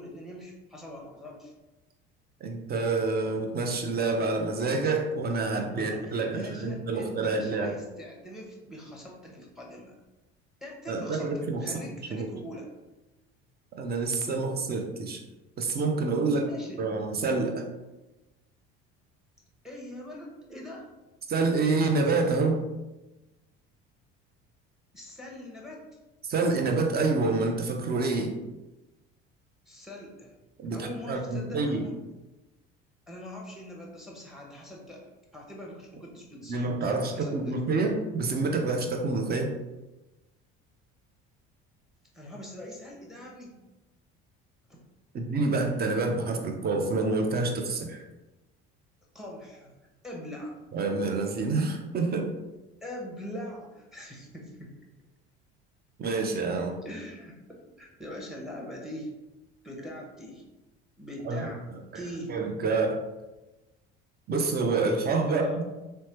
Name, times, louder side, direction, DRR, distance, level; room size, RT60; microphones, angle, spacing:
voice 1, 0.0-1.5 5.7-10.0 10.6-12.7 16.3-16.9 19.6-20.9 24.9-25.8 29.6-30.3 30.7-32.0 33.1-36.7 37.1-37.6 42.1-43.6 44.7-44.8 46.2-46.3 49.1-49.8 50.0-50.6 52.8-54.7 56.8-59.1 59.6-60.4 61.0-61.6 61.9-62.4 65.2-65.7, equal, ahead, -1 dB, 0.9 m, -42 dB
voice 2, 2.4-7.7 10.9-11.8 12.1-12.3 13.8-15.2 15.6-16.4 16.8-17.6 21.3-22.6 26.2-28.3 30.6-31.8 36.5-39.5 45.1-48.0 50.7-52.3 56.0-56.8 61.3-61.5 62.3-63.0 64.3-65.4, right 3 dB, 30° right, 3 dB, 0.6 m, -27 dB
3.1 x 2.1 x 3.0 m, 1.1 s
supercardioid pair, 80°, 30 cm